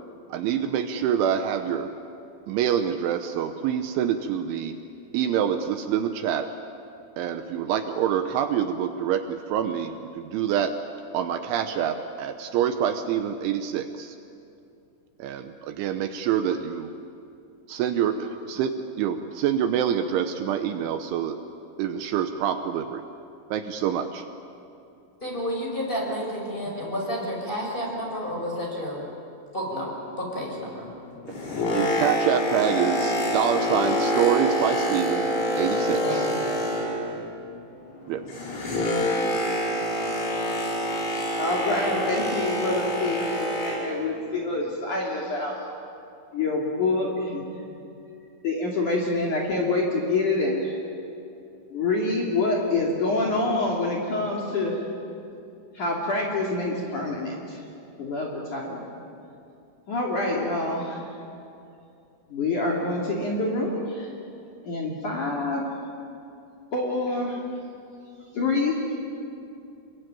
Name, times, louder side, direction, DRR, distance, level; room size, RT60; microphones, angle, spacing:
voice 1, 0.3-1.9 2.5-4.8 5.1-6.5 7.2-10.8 11.1-14.2 15.2-16.9 17.7-21.4 21.8-23.0 23.5-24.2 31.7-36.3 38.1-38.2, right 9 dB, 75° right, 7 dB, 3.1 m, -26 dB
voice 2, 25.2-29.0 29.5-29.9 30.2-30.9 36.0-36.4, equal, 10° left, -1 dB, 6.0 m, -30 dB
Boat Water vehicle, 31.1-37.2 37.5-44.0 44.6-44.7, equal, 75° left, 8.4 m, -26 dB
voice 3, 41.4-45.6 46.3-47.5 48.4-50.8 51.7-54.8 55.7-57.6 58.0-58.8 59.9-61.0 62.3-64.1 64.6-65.6 66.7-67.5 68.3-68.8, left 2 dB, 45° left, -2 dB, 3.5 m, -26 dB
27.5 x 22.0 x 9.0 m, 2.6 s
omnidirectional pair, 5.8 m